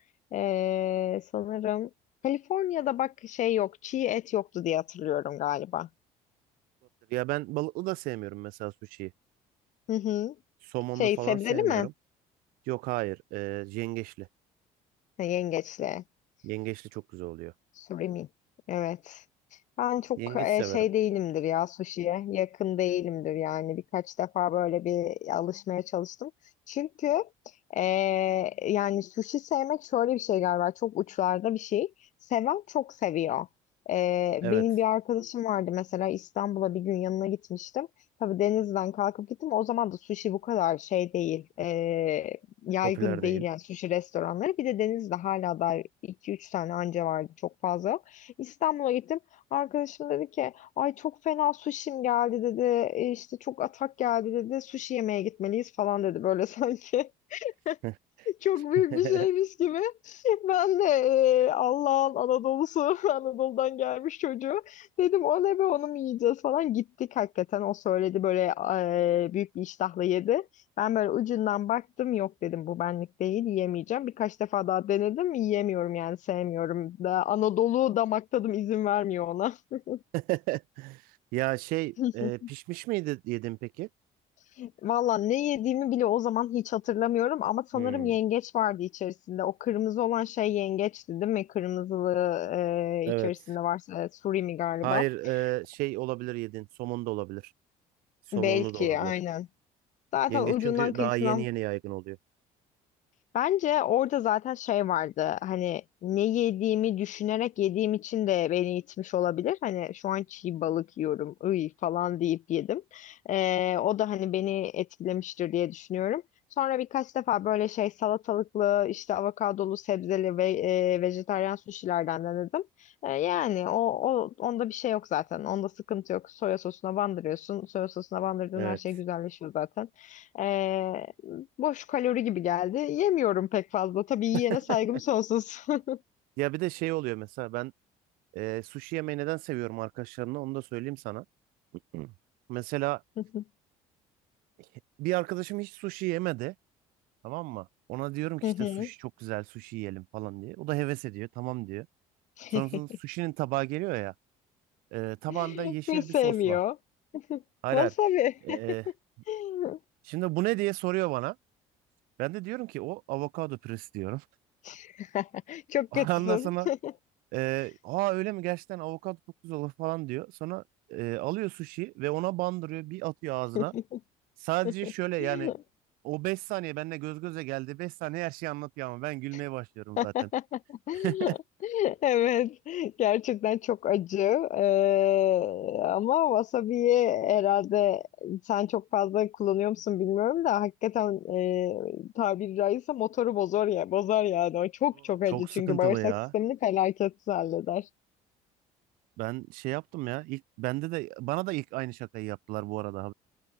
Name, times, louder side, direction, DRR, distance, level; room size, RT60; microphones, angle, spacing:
voice 1, 0.3-1.9 2.2-5.9 9.9-10.3 11.0-11.9 15.2-16.0 17.8-18.3 18.7-19.2 19.8-26.3 26.7-27.3 27.7-31.9 32.3-33.5 33.9-37.9 38.2-49.2 49.5-57.8 58.3-70.5 70.8-80.0 82.0-82.5 84.6-95.0 98.3-99.5 100.1-101.4 103.3-116.2 116.6-122.7 123.0-136.0 143.3-143.4 148.4-148.9 152.4-152.6 155.3-156.8 157.1-157.4 157.7-158.6 159.3-159.8 164.6-166.9 173.5-174.0 174.6-174.7 175.2-175.5 180.0-197.9, left 12 dB, 60° left, 2.1 m, -28 dB
voice 2, 7.1-9.1 10.7-11.9 12.7-14.3 16.4-17.5 20.2-20.9 34.4-34.6 42.8-43.4 57.8-57.9 58.9-59.3 80.1-81.0 81.3-83.9 87.7-88.2 93.1-93.3 94.8-97.5 98.3-99.1 100.3-102.2 128.6-128.8 134.5-134.8 136.4-137.7 138.3-141.2 141.9-142.1 142.5-143.0 145.0-146.5 147.2-151.9 152.5-154.1 154.9-156.6 157.6-157.9 158.4-158.9 160.1-161.4 162.2-164.2 165.9-166.7 167.3-169.2 169.4-170.6 170.9-173.7 174.4-175.5 176.0-180.3 180.9-181.3 195.3-196.3 199.2-203.1, right 22 dB, 80° right, 6.2 m, -33 dB
open air
cardioid pair, 105°, 15 cm